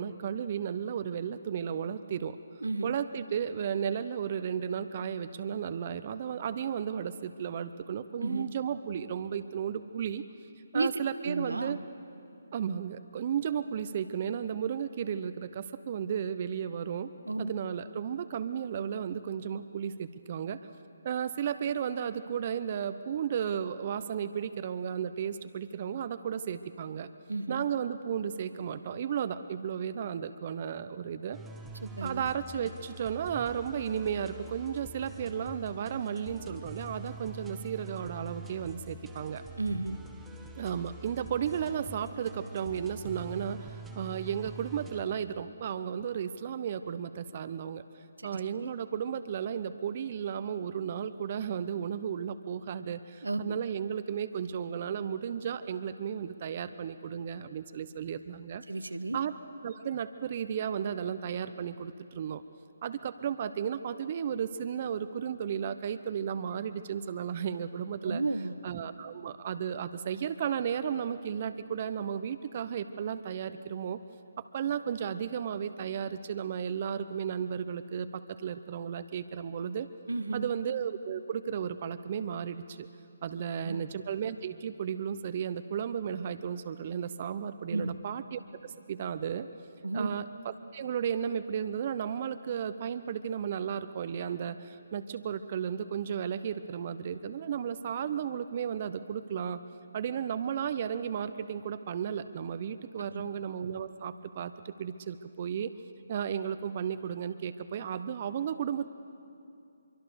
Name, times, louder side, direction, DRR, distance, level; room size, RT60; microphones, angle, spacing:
voice 1, 0.0-2.4 2.8-10.2 10.7-11.8 12.5-17.1 17.4-20.6 21.0-27.1 27.5-31.4 32.0-39.4 40.6-47.8 48.2-58.6 59.1-59.3 59.6-62.4 62.8-68.2 68.6-74.0 74.4-79.9 80.3-82.9 83.2-89.5 89.9-99.6 99.9-105.7 106.1-108.9, right 8 dB, 40° right, 11 dB, 0.8 m, -34 dB
voice 2, 2.6-2.9 8.2-8.5 10.7-11.8 17.3-17.5 27.3-27.6 31.8-32.3 39.6-40.0 48.6-48.7 53.2-53.6 58.7-59.2 68.0-68.5 80.1-80.5 83.6-83.8 87.7-88.0 89.8-90.1, right 2 dB, 90° right, 10 dB, 1.1 m, -33 dB
sound 1, 31.3-45.1, right 2 dB, 5° right, 1.5 m, -46 dB
24.5 x 24.0 x 6.9 m, 2.6 s
figure-of-eight pair, 150°, 0 cm